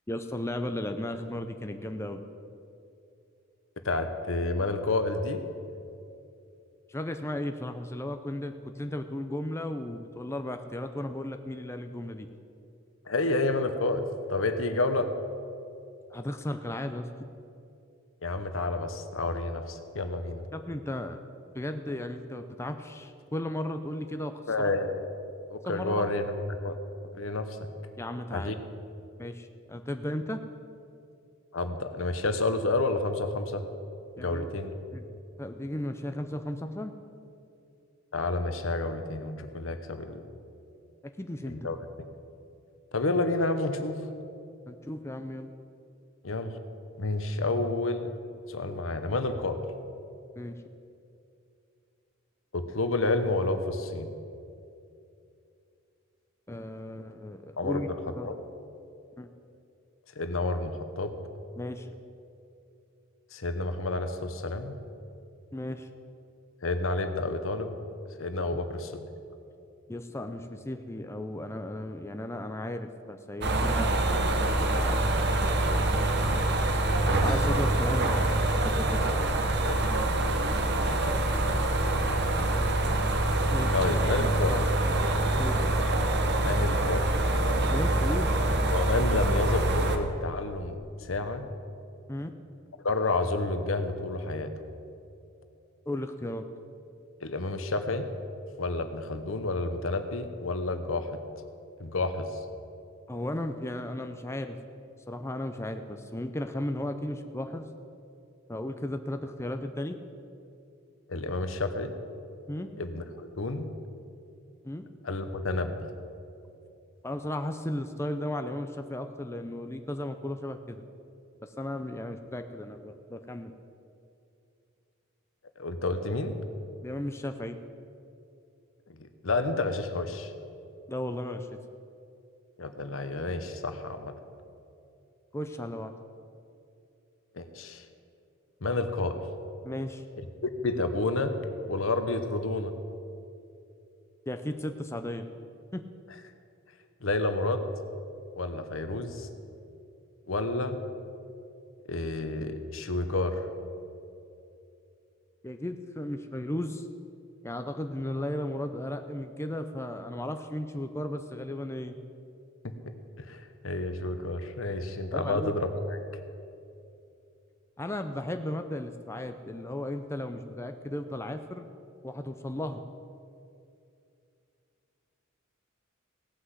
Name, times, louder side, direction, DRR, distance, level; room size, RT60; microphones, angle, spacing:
voice 1, 0.1-2.2 6.9-12.3 16.1-17.1 20.5-21.2 21.5-24.7 25.7-26.1 28.0-28.5 29.2-30.4 34.2-34.5 34.9-35.0 35.4-36.9 41.2-41.7 44.7-45.5 50.4-50.5 56.5-57.9 58.2-58.3 59.2-59.3 61.6-61.9 65.5-65.9 69.9-75.0 77.2-78.2 78.6-79.0 83.5-83.7 84.5-84.6 85.4-85.7 87.7-88.3 92.1-92.3 95.9-96.4 103.1-104.6 105.1-107.7 108.5-110.0 112.5-112.7 114.6-114.9 117.0-120.8 121.4-123.5 126.8-127.6 130.9-131.5 135.3-135.9 139.6-140.0 144.3-145.3 145.7-145.8 155.4-156.9 157.4-162.0 165.1-165.5 167.8-171.7 172.0-172.8, left 1 dB, 15° left, 7 dB, 0.5 m, -35 dB
voice 2, 3.8-5.4 13.1-14.0 14.3-15.1 18.2-20.4 24.5-24.9 25.5-26.3 26.6-26.7 27.1-27.6 28.3-28.5 31.5-33.6 34.2-34.7 38.1-40.2 41.5-41.8 42.9-44.0 46.2-46.6 47.0-48.1 48.5-49.6 52.5-54.1 57.6-57.8 58.2-58.3 60.2-61.1 63.3-64.8 66.6-67.7 68.2-68.9 77.0-77.2 79.6-79.8 83.7-84.5 86.4-87.1 88.7-91.5 92.8-94.5 97.2-98.1 98.6-101.2 101.8-102.3 111.1-111.9 112.8-113.7 115.0-115.9 125.6-126.3 128.9-130.3 132.6-134.1 137.3-137.8 138.6-139.2 140.6-141.3 141.7-142.7 147.0-147.6 148.4-149.3 150.3-150.8 151.9-153.4 163.2-166.0, left 2 dB, 70° left, 8 dB, 1.0 m, -30 dB
sound 1, 73.4-90.0, right 1 dB, 55° right, 1.0 m, -25 dB
17.0 x 6.1 x 7.9 m, 2.6 s
head